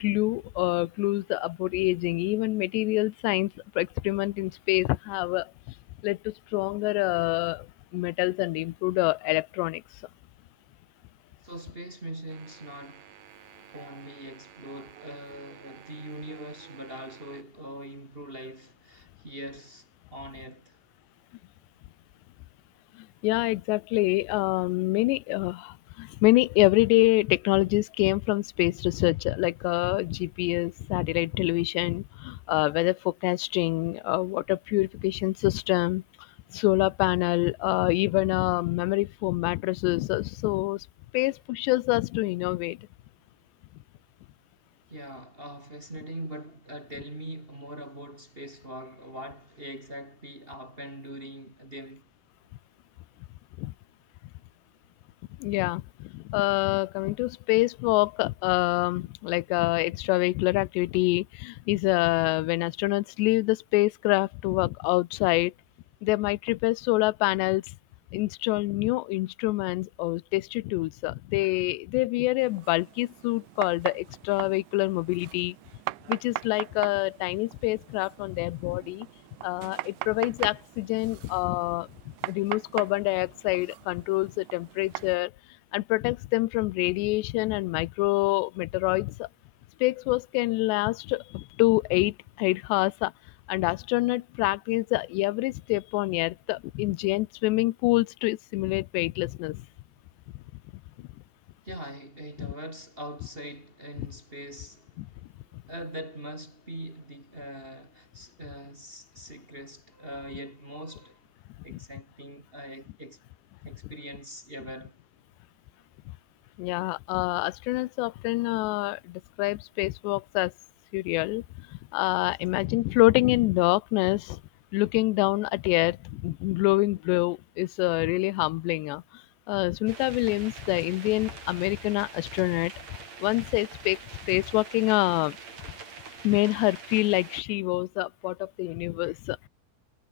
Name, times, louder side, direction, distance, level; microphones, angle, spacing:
voice 1, 0.0-3.5 3.8-5.5 6.0-7.7 7.9-9.8 23.2-36.0 36.5-40.8 41.1-42.8 53.6-53.7 55.4-65.5 66.0-67.6 68.1-75.6 76.1-79.1 79.4-81.9 82.3-85.3 85.7-89.3 89.8-93.1 93.5-99.6 102.4-102.5 105.0-105.1 111.7-111.8 116.6-120.5 120.9-121.4 121.9-124.4 124.7-129.0 129.5-132.7 133.2-134.0 134.2-135.3 136.2-139.4, left 21 dB, 80° left, 2.8 m, -26 dB
voice 2, 11.4-20.8 26.0-26.1 41.2-41.3 44.9-52.1 101.6-111.2 111.6-113.2 113.6-115.0, right 1 dB, 15° right, 2.5 m, -42 dB
sound 1, 12.3-17.4, right 11 dB, 60° right, 3.1 m, -51 dB
sound 2, 72.4-85.2, right 21 dB, 80° right, 2.8 m, -40 dB
sound 3, 129.9-137.4, right 5 dB, 40° right, 4.9 m, -45 dB
omnidirectional pair, 5.4 m